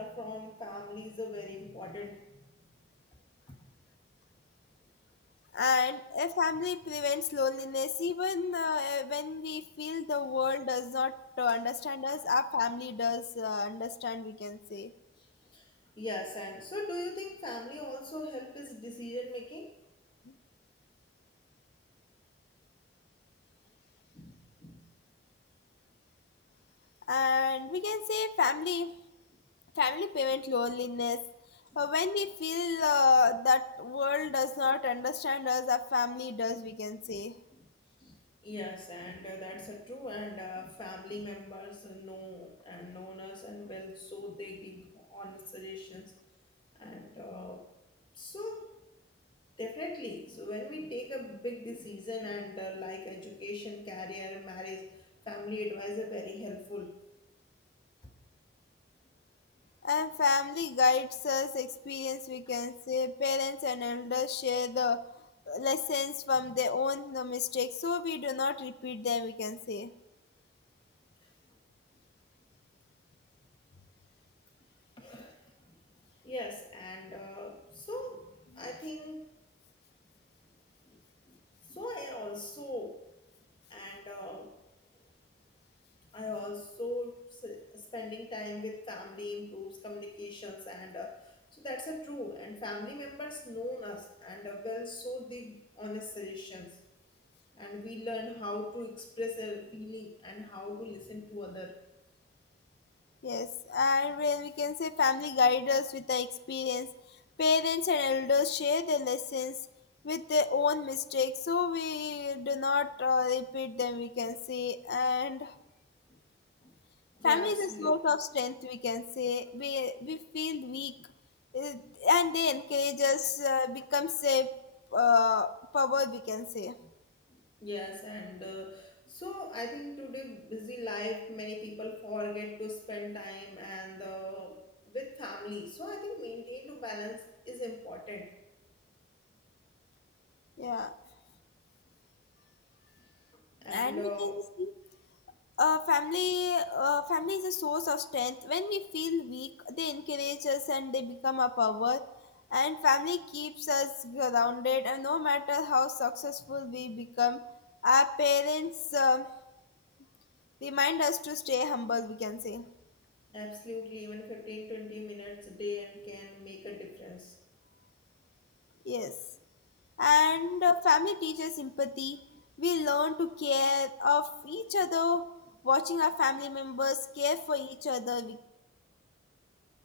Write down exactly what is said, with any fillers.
from family is a very important. And a family prevents loneliness. Even uh, when we feel the world does not uh, understand us, our family does uh, understand, we can say. Yes, and so do you think family also help is decision making? And we can say family family prevent loneliness. Uh, when we feel uh, that world does not understand us, our family does, we can say. Yes, and uh, that's a true. And uh, family members know and know us and well, so they give honest suggestions. And uh, so definitely, so when we take a big decision and uh, like education, career, marriage, family advice are very helpful. And family guides us experience, we can say. Parents and elders share the lessons from their own uh, mistakes, so we do not repeat them, we can say. Yes, and uh, so I think so. I also and uh, I also s- spending time with family improves communications and uh, so that's a true and family members know us and uh, well so they honest suggestions and we learn how to express a feeling and how to listen to other. Yes, and when we can say family guide us with the experience. Parents and elders share their lessons with their own mistakes, so we do not uh, repeat them, we can say. And family Yeah, is a source absolutely. of strength, we can say. We, we feel weak, uh, and they encourage us, uh, becomes a uh, power, we can say. Yes, and uh, so I think today busy life, many people forget to spend time and uh, with family. So I think maintain to balance is important. Yeah, And and we can uh, see uh, family uh, family is a source of strength. When we feel weak, they encourage us and they become a power. And family keeps us grounded, and no matter how successful we become, our parents uh, remind us to stay humble, we can say. absolutely, even fifteen twenty minutes a day and can make a difference. Yes. And uh, family teaches empathy. We learn to care of each other, watching our family members care for each other. We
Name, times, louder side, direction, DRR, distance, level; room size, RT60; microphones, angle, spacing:
voice 1, 0.0-2.5 3.5-3.6 15.2-15.3 15.5-15.7 16.0-19.7 24.1-24.9 37.1-37.2 37.5-37.7 38.0-46.1 46.7-47.6 48.1-48.7 49.6-56.9 71.2-71.3 75.0-75.5 76.2-79.2 80.9-81.0 81.3-82.9 83.7-84.5 86.1-96.8 97.5-101.8 116.6-116.7 117.2-118.0 127.3-134.6 134.9-138.3 143.3-144.4 163.3-167.3, left 2 dB, 25° left, 2 dB, 1.0 m, -41 dB
voice 2, 5.5-14.9 27.1-28.9 29.8-31.2 31.8-37.4 59.8-65.0 65.5-69.9 103.2-106.9 107.4-109.5 110.0-115.5 117.2-120.9 121.5-124.5 124.9-126.8 140.6-140.9 143.7-144.3 144.6-144.7 145.6-152.0 152.5-157.4 157.8-159.3 160.6-162.7 168.9-169.1 170.0-172.2 172.6-175.2 175.6-178.4, left 5 dB, 60° left, 14 dB, 0.5 m, -29 dB
13.0 x 8.2 x 5.9 m, 0.96 s
head